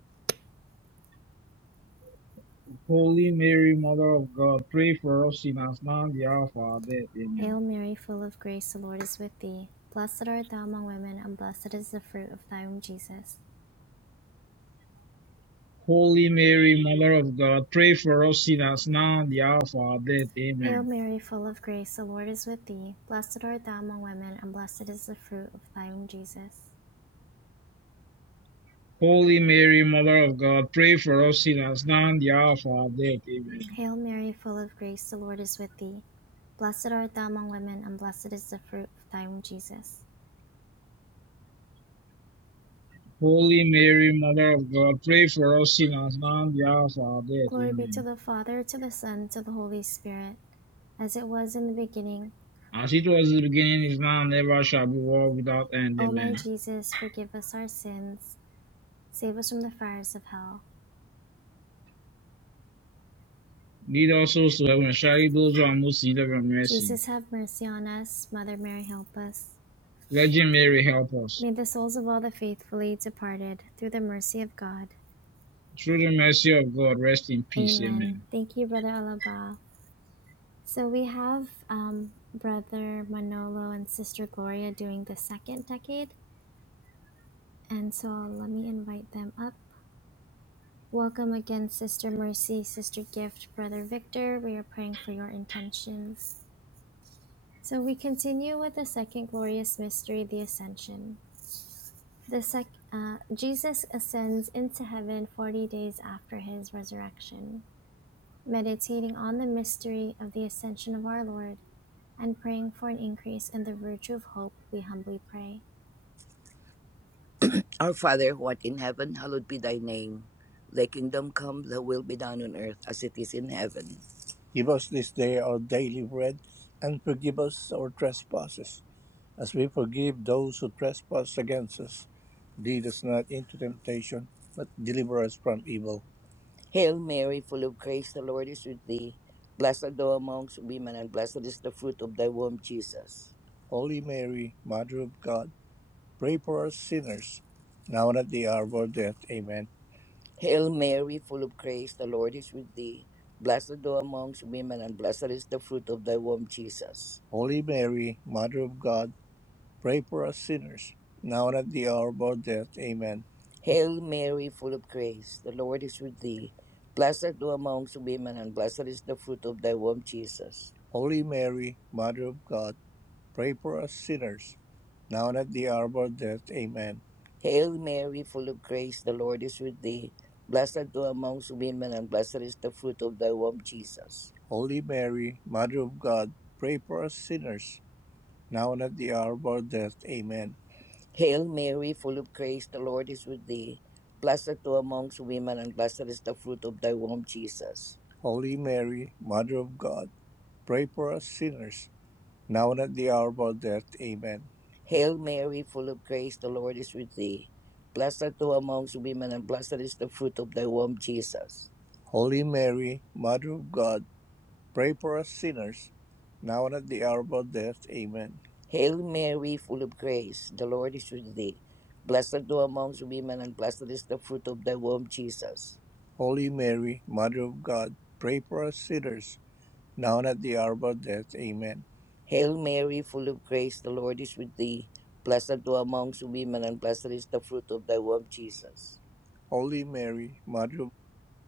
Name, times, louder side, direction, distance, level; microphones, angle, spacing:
voice 1, 2.7-7.6 15.9-20.9 29.0-33.7 43.2-48.0 52.7-56.4 56.9-57.1 63.9-67.0 70.1-71.4 75.8-78.2 79.2-79.3 94.9-95.1 95.5-95.6, right 3 dB, 80° right, 1.8 m, -22 dB
voice 2, 7.4-9.7 10.0-11.8 12.1-13.2 20.6-25.0 25.3-25.5 25.8-26.5 33.8-35.5 35.8-36.0 36.6-38.4 38.7-38.9 39.1-39.6 47.5-50.3 51.0-52.3 56.0-56.8 57.2-57.3 57.5-58.2 59.2-60.0 60.3-60.6 66.7-68.1 68.3-69.3 71.4-73.0 73.2-73.6 73.8-74.9 77.6-79.6 80.8-82.1 82.4-83.8 84.2-85.0 85.5-86.1 87.7-89.5 90.9-92.6 93.2-93.3 93.6-96.1 97.7-101.1 102.3-102.6 102.9-103.7 104.1-107.1 107.4-107.6 108.5-111.5 112.2-115.6, right 2 dB, 65° right, 1.9 m, -33 dB
voice 3, 117.4-120.3 120.7-124.0 124.5-128.8 129.4-132.0 132.6-134.3 134.6-136.0 136.7-139.1 139.6-143.3 143.7-145.5 146.2-147.4 147.9-149.7 150.4-153.0 153.4-159.1 159.8-160.9 161.2-163.2 163.6-166.5 167.0-172.7 173.4-174.5 175.1-177.0 177.4-180.1 180.5-186.3 186.6-187.8 188.5-190.9 191.1-193.8 194.2-197.9 198.2-200.1 200.7-201.9 202.5-204.5 204.9-207.5 207.9-211.7 212.1-214.0 214.7-215.9 216.4-218.4 218.7-221.5 222.0-225.7 226.2-229.4 230.0-231.8 232.3-234.9 235.2-239.0 239.5-240.9, right 1 dB, 15° right, 6.0 m, -31 dB
head